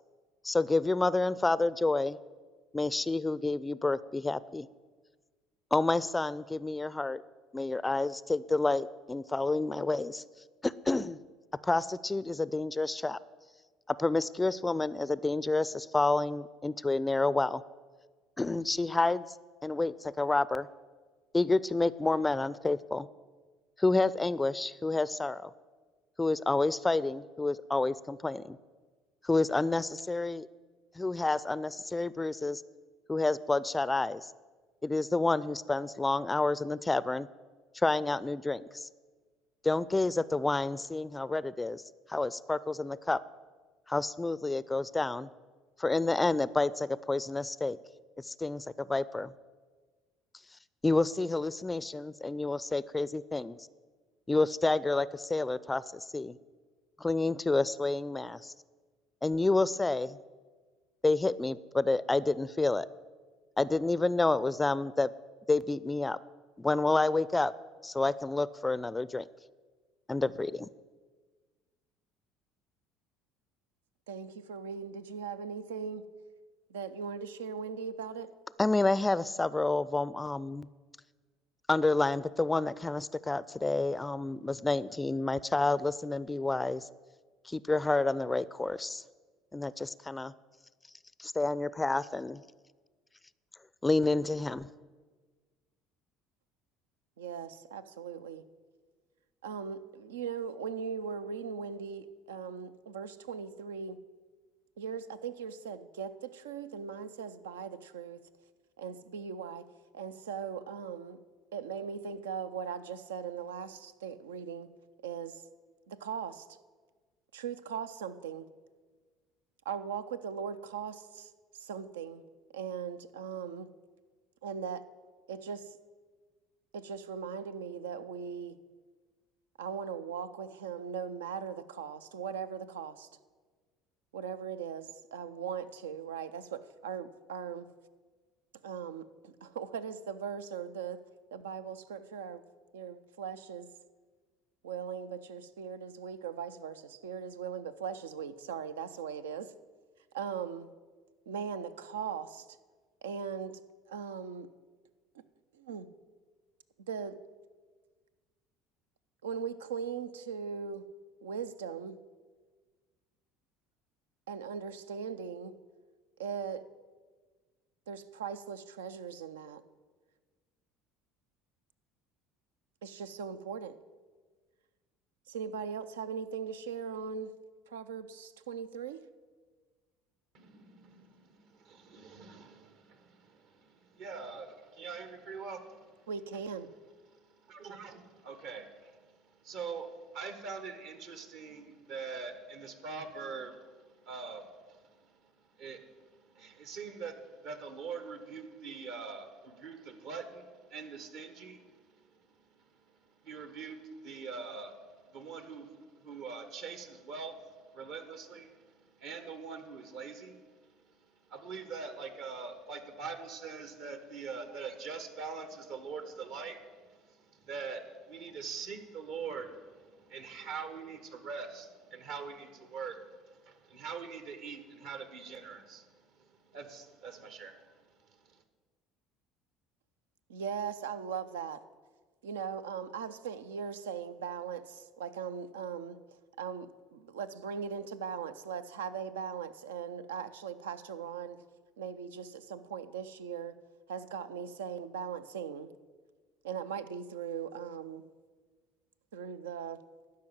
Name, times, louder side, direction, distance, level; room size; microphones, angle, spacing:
voice 1, 0.4-2.2 2.7-4.7 5.7-7.2 7.5-10.2 10.6-11.2 11.6-13.2 13.9-17.6 18.4-19.3 19.6-20.7 21.3-23.1 23.8-25.5 26.2-28.6 29.2-30.5 31.0-32.6 33.1-34.2 34.8-37.3 37.7-38.9 39.6-41.8 42.1-43.2 43.9-45.3 45.8-47.8 48.2-49.3 50.8-53.6 54.3-56.4 57.0-58.5 59.2-60.2 61.0-62.9 63.6-65.1 65.5-66.2 66.6-67.5 67.8-69.3 70.1-70.7 78.6-80.7 81.7-86.8 87.5-89.0 89.5-90.3 91.2-92.4 93.8-94.7, left 2 dB, 15° left, 0.4 m, -29 dB
voice 2, 74.1-76.0 76.7-78.3 97.2-98.4 99.4-104.0 104.8-108.2 108.8-109.7 109.9-111.2 111.5-114.7 115.0-115.4 115.9-116.5 117.3-118.5 119.7-122.2 122.5-123.7 124.4-124.9 125.3-125.8 126.7-128.6 129.6-133.1 134.1-137.7 138.6-141.0 141.3-142.4 142.7-143.7 144.6-149.5 150.1-150.7 151.3-152.5 153.0-153.6 153.9-154.5 155.1-155.2 155.5-155.9 156.9-157.2 159.2-160.9 161.2-162.0 164.3-165.6 166.2-166.7 167.9-169.6 172.8-173.8 175.3-177.3 177.7-179.0 186.1-186.7 230.3-231.6 232.2-236.0 236.4-241.4 241.8-243.6 243.9-245.7 246.4-248.0 249.1-249.8, right 7 dB, 85° right, 0.5 m, -39 dB
voice 3, 180.3-186.1 187.1-189.1 189.4-195.1 195.6-201.8 203.2-210.5 211.3-227.8 228.1-228.4, right 5 dB, 70° right, 1.4 m, -44 dB
12.0 x 5.6 x 9.1 m
hypercardioid pair, 65°, 0 cm